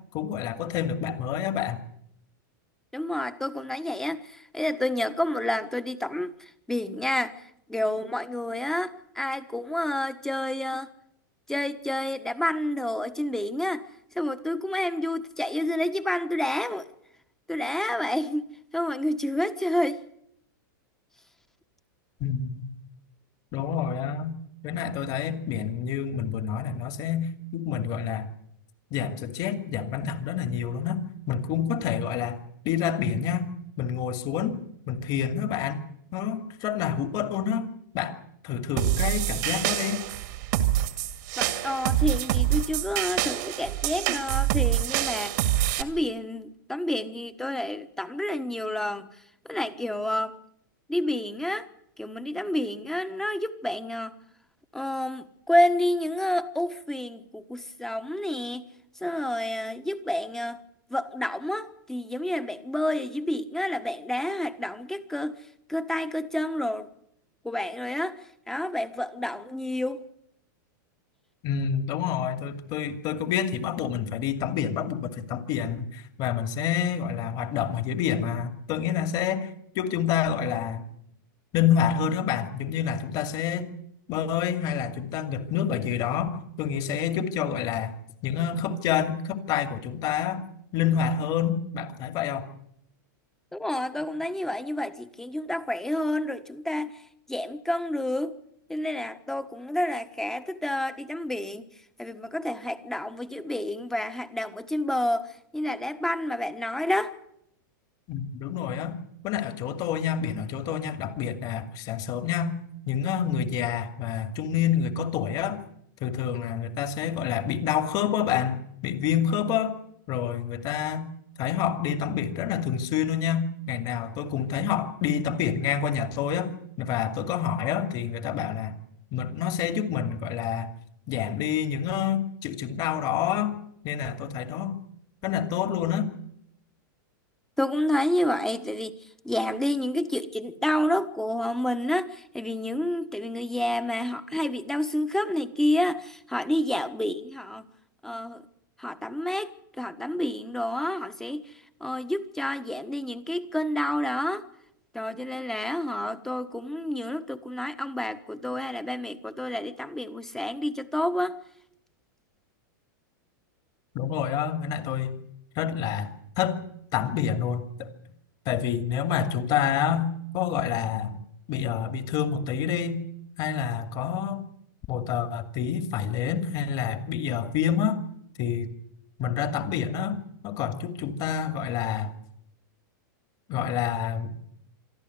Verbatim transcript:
cũng gọi là có thêm được bạn mới á bạn. Đúng rồi, tôi cũng nói vậy á. Ý là tôi nhớ có một lần tôi đi tắm biển nha, kiểu mọi người á ai cũng ờ, chơi ờ, chơi chơi đá banh đồ ở trên biển á, xong rồi tôi cũng em vui tôi chạy vô tôi lấy chiếc banh tôi đá tôi đá vậy, xong mọi người chửi hết trời. Ừ. Đúng rồi á. Với lại tôi thấy biển như mình vừa nói là nó sẽ giúp mình gọi là giảm stress, giảm căng thẳng rất là nhiều luôn á. Mình cũng có thể gọi là đi ra biển nha, mình ngồi xuống mình thiền với bạn, nó rất là hữu ích luôn á. Bạn thử thử cái cảm giác đó đi. Ờ, thiền thì tôi chưa có thử cái cảm giác ờ, thiền, nhưng mà tắm biển tắm biển thì tôi lại tắm rất là nhiều lần. Với lại kiểu ờ, đi biển á, kiểu mình đi tắm biển á nó giúp bạn ờ, ờ, quên đi những ờ, ưu phiền của cuộc sống nè, xong rồi ờ, giúp bạn ờ, vận động á, thì giống như là bạn bơi ở dưới biển á là bạn đã hoạt động các cơ cơ tay cơ chân rồi của bạn rồi á, đó bạn vận động nhiều. Ừ, đúng rồi, tôi tôi tôi có biết thì bắt buộc mình phải đi tắm biển, bắt buộc mình phải tắm biển và mình sẽ gọi là hoạt động ở dưới biển, mà tôi nghĩ là sẽ giúp chúng ta gọi là linh hoạt hơn các bạn, giống như là chúng ta sẽ bơi hay là chúng ta nghịch nước ở dưới đó, tôi nghĩ sẽ giúp cho gọi là những ờ, khớp chân khớp tay của chúng ta linh hoạt hơn, bạn có thấy vậy không? Đúng rồi, tôi cũng thấy như vậy, như vậy thì khiến chúng ta khỏe hơn rồi chúng ta giảm cân được. Cho nên là tôi cũng rất là khá thích ờ, đi tắm biển, tại vì mình có thể hoạt động ở dưới biển và hoạt động ở trên bờ như là đá banh mà bạn nói đó. Ừ, đúng rồi á. Với lại ở chỗ tôi nha, biển ở chỗ tôi nha, đặc biệt là sáng sớm nha, những ờ, người già và trung niên, người có tuổi á, thường thường là người ta sẽ gọi là bị đau khớp á bạn, bị viêm khớp á, rồi người ta thấy họ đi tắm biển rất là thường xuyên luôn nha. Ngày nào tôi cũng thấy họ đi tắm biển ngang qua nhà tôi á, và tôi có hỏi á thì người ta bảo là mình nó sẽ giúp mình gọi là giảm đi những ờ, triệu chứng đau đó á. Nên là tôi thấy đó rất là tốt luôn á. Tôi cũng thấy như vậy, tại vì giảm đi những cái triệu chứng đau đó của mình á, tại vì những tại vì người già mà họ hay bị đau xương khớp này kia á, họ đi dạo biển, họ ờ, họ tắm mát, họ tắm biển đồ á, họ sẽ ờ, giúp cho giảm đi những cái cơn đau đó. Rồi cho nên là họ tôi cũng nhiều lúc tôi cũng nói ông bà của tôi hay là ba mẹ của tôi là đi tắm biển buổi sáng đi cho tốt á. Đúng rồi á, với lại tôi rất là thích tắm biển luôn. T- tại vì nếu mà chúng ta á, có gọi là bị ờ, bị thương một tí đi, hay là có một ờ, tí phải lên, hay là bị ờ, viêm á, thì mình ra tắm biển á, nó còn giúp chúng ta gọi là gọi là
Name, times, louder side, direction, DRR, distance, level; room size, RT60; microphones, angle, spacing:
voice 1, 0.1-1.8 22.2-22.8 23.5-24.3 24.6-28.3 28.9-31.0 31.3-32.4 32.6-33.5 33.8-34.6 34.9-35.8 36.1-37.7 37.9-38.2 38.4-40.0 71.4-80.8 81.5-83.7 84.1-87.9 88.2-90.4 90.7-92.5 108.1-109.0 109.2-112.5 112.9-115.6 116.0-119.8 120.1-121.1 121.4-126.5 126.8-128.8 129.1-130.7 131.1-133.6 133.8-134.7 135.2-136.1 163.9-165.2 165.6-166.1 166.4-166.6 166.9-167.9 168.5-171.2 171.5-173.0 173.4-174.4 174.9-178.0 178.4-178.7 179.2-180.2 180.4-182.1 183.5-184.3, left 8 dB, 40° left, 8 dB, 2.5 m, -28 dB
voice 2, 2.9-10.9 11.5-13.8 14.1-16.9 17.5-20.0 41.4-45.5 45.8-49.1 49.5-50.4 50.9-51.7 52.0-54.1 54.7-58.7 59.0-60.6 60.9-65.4 65.7-66.9 67.4-70.0 93.5-97.0 97.3-98.3 98.7-101.6 102.0-107.1 137.6-138.9 139.2-147.6 148.0-148.4 148.8-151.5 151.8-154.4 154.9-161.4, left 1 dB, 5° left, 10 dB, 1.4 m, -29 dB
sound 1, 38.8-45.8, right 13 dB, 60° right, 2.1 m, -26 dB
26.5 x 11.5 x 9.7 m, 0.72 s
hypercardioid pair, 135°, 11 cm